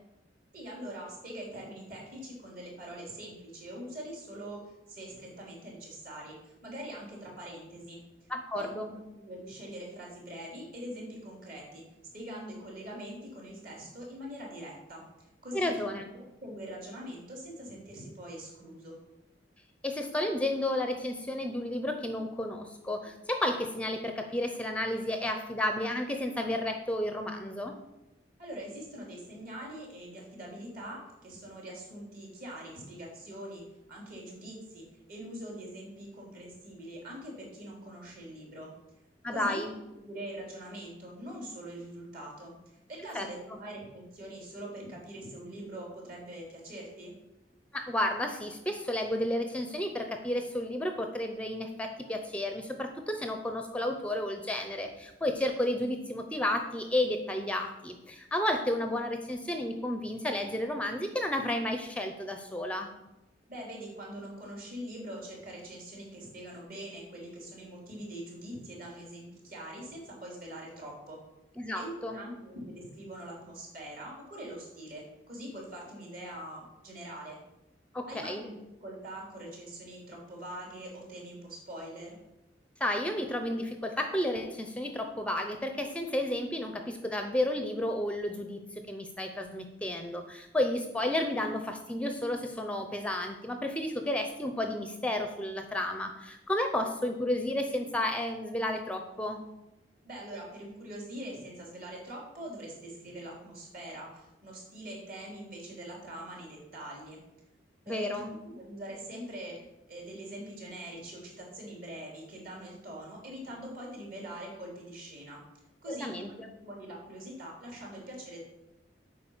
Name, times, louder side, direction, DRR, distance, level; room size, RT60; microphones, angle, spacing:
voice 1, 0.5-8.0 8.5-11.8 12.1-19.0 28.4-33.6 33.9-38.7 39.3-47.1 63.5-71.2 71.7-77.4 78.1-82.2 100.0-107.2 107.9-109.6 109.9-115.4 115.8-118.4, right 1 dB, 50° right, -2 dB, 3.6 m, -43 dB
voice 2, 8.3-8.9 15.5-16.0 19.8-27.7 39.2-39.7 43.1-43.6 47.7-62.9 71.6-72.2 77.9-78.5 82.8-99.4 107.9-108.4 115.9-116.5, left 1 dB, 5° left, 5 dB, 0.6 m, -32 dB
8.4 x 5.2 x 7.2 m, 0.93 s
head